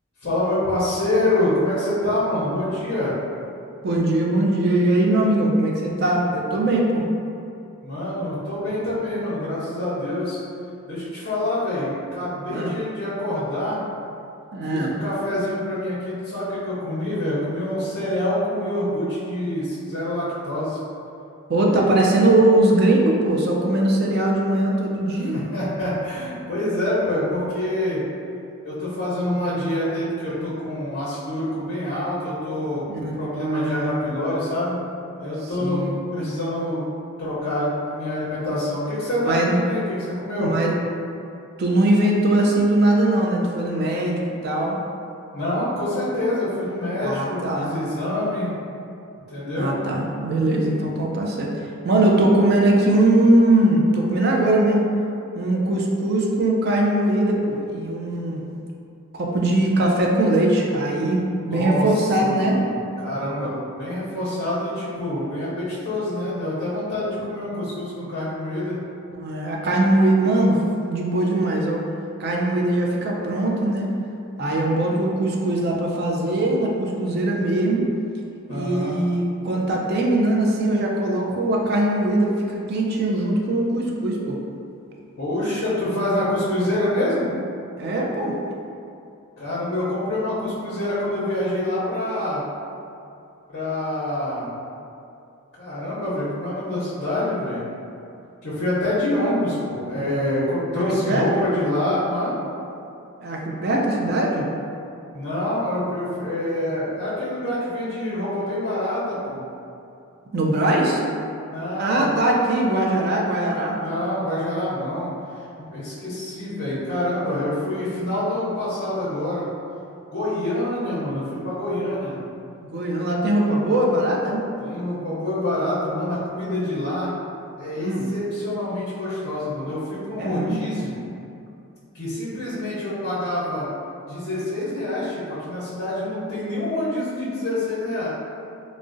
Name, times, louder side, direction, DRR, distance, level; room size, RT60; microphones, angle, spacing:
voice 1, 0.2-3.1 7.8-10.4 10.9-13.8 14.6-20.8 21.6-21.9 25.1-28.0 28.6-32.9 33.2-34.8 35.2-35.8 36.1-36.9 37.2-40.5 45.3-48.5 49.3-49.7 61.5-68.8 74.4-74.9 78.5-79.0 85.2-87.3 89.4-92.4 93.5-94.5 95.6-97.7 98.4-102.3 105.1-109.4 111.5-112.2 113.7-115.1 115.7-119.5 120.1-122.2 124.6-127.1 127.6-131.0 131.9-133.6 134.1-138.1, left 1 dB, 50° left, -9 dB, 0.6 m, -26 dB
voice 2, 3.8-7.0 12.5-12.7 14.5-14.9 21.5-25.4 32.9-33.8 35.4-36.0 39.3-39.6 40.4-40.7 41.6-44.8 47.0-47.7 49.6-54.8 55.3-58.4 59.1-62.6 69.1-71.8 72.2-73.9 74.4-77.9 78.5-84.4 87.8-88.3 101.1-101.2 103.2-104.4 110.3-111.0 111.8-113.8 122.7-124.4 127.8-128.1 130.2-130.6, right 1 dB, 45° right, -1 dB, 0.4 m, -21 dB
3.6 x 2.0 x 2.5 m, 2.6 s
head